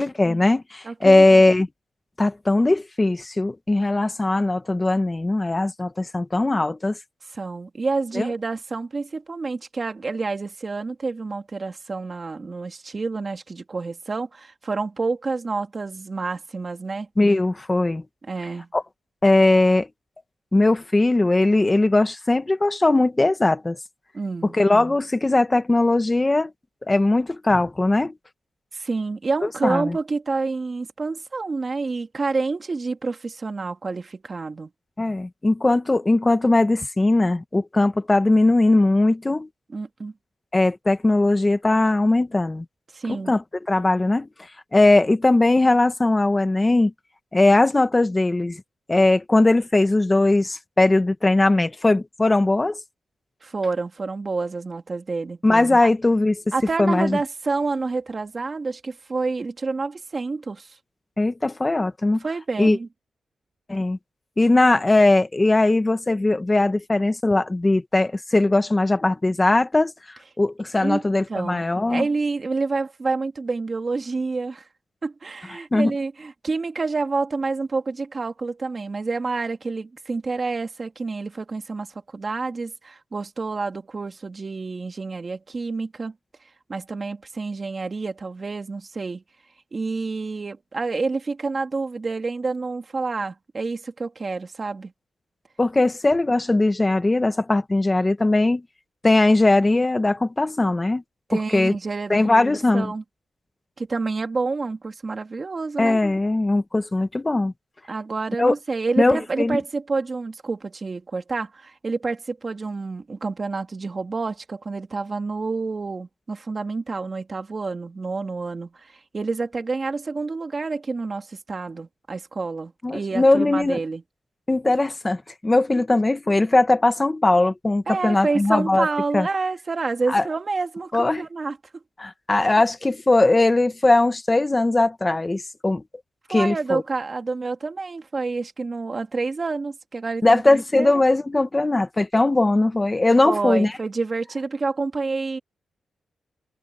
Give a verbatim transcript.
quer, né? É o que ele quer. É, tá tão difícil em relação à nota do Enem, não é? As notas são tão altas, São. E as de viu? redação, principalmente, que, a- aliás, esse ano teve uma alteração na, no estilo, né? Acho que de correção. Foram poucas notas máximas, né? Mil foi. É. É, meu filho, ele, ele gosta, sempre gostou muito de exatas, Hum. porque logo, se quiser tecnologia, é muito cálculo, né? Sim, e é um Tu sabe. campo que está em expansão, né? E carente de profissional qualificado. É. Enquanto, enquanto medicina, o campo está diminuindo muito, Hum, hum. é, tecnologia está aumentando. O Sim. campo de trabalho, né? É, e também em relação ao Enem, é, as notas deles, é, quando ele fez os dois períodos de treinamento, foi, foram boas? Foram, foram boas as notas dele. Mas Foram. aí tu visse se Até foi na mais. redação, ano retrasado, acho que foi. Ele tirou novecentos. Eita, foi ótimo. Foi E, bem. é, e, na, é, e aí você vê, vê a diferença lá de te- se ele gosta mais da parte de exatas, o- se a nota dele foi Então, maior. ele, ele vai, vai muito bem em biologia. Ele, química já volta mais um pouco de cálculo também, mas é uma área que ele se interessa, que nem ele foi conhecer umas faculdades, gostou lá do curso de engenharia química, mas também por ser engenharia, talvez, não sei. E ah, ele fica na dúvida, ele ainda não fala, ah, é isso que eu quero, sabe? Porque se ele gosta de engenharia, dessa parte de engenharia também tem a engenharia da computação, né? Tem Porque engenharia da tem vários ramos. computação, que também é bom, é um curso maravilhoso, É, né? é um curso muito bom. Agora, eu não Meu, sei. Ele meu até ele filho, participou de um, desculpa te cortar, ele participou de um, um campeonato de robótica quando ele estava no, no fundamental, no oitavo ano, nono ano. E eles até ganharam o segundo lugar aqui no nosso estado, a escola e a meu turma menino, dele. interessante. Meu filho também foi. Ele foi até para São Paulo com um É, foi campeonato em em São Paulo. robótica. É, será? Às vezes Ah, foi o mesmo foi? campeonato. Ah, eu acho que foi. Ele foi há uns três anos atrás o- que Foi, ele a do, foi. ca- a do meu também, foi acho que no, há três anos, que agora ele está Deve no ter sido o terceiro. mesmo campeonato. Foi tão bom, não foi? Eu não fui, né? Foi, foi divertido porque eu acompanhei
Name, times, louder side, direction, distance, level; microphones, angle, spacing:
voice 1, 0.0-1.7 2.2-7.0 8.2-8.3 17.2-18.0 18.7-18.8 19.2-19.9 20.5-23.8 24.5-26.5 26.9-28.1 29.4-29.9 35.0-39.5 40.5-42.6 43.1-44.3 44.7-46.9 47.3-48.6 48.9-52.8 55.4-56.4 56.8-57.2 61.2-62.2 62.6-62.8 63.7-64.0 64.4-72.1 75.7-75.9 95.6-98.6 99.0-101.0 101.5-101.7 102.1-102.9 105.8-107.5 108.4-108.5 109.0-109.6 122.8-123.8 124.5-128.9 129.1-129.3 130.1-130.2 130.9-131.2 132.0-135.8 136.3-136.8 140.2-143.7, left 2 dB, 20° left, 1.3 m, -19 dB
voice 2, 0.8-1.2 7.3-17.1 18.3-18.7 24.1-24.6 28.7-34.7 39.7-40.1 42.9-43.3 53.4-55.4 55.8-55.9 56.5-60.8 62.2-62.9 70.8-71.0 71.3-71.6 71.9-74.7 75.0-86.1 86.7-89.2 89.7-94.9 101.3-102.2 102.7-103.0 103.8-106.0 107.9-124.0 127.9-131.6 136.3-140.9 143.2-145.4, right 4 dB, 35° right, 2.5 m, -28 dB
wide cardioid pair, 115°, 0 cm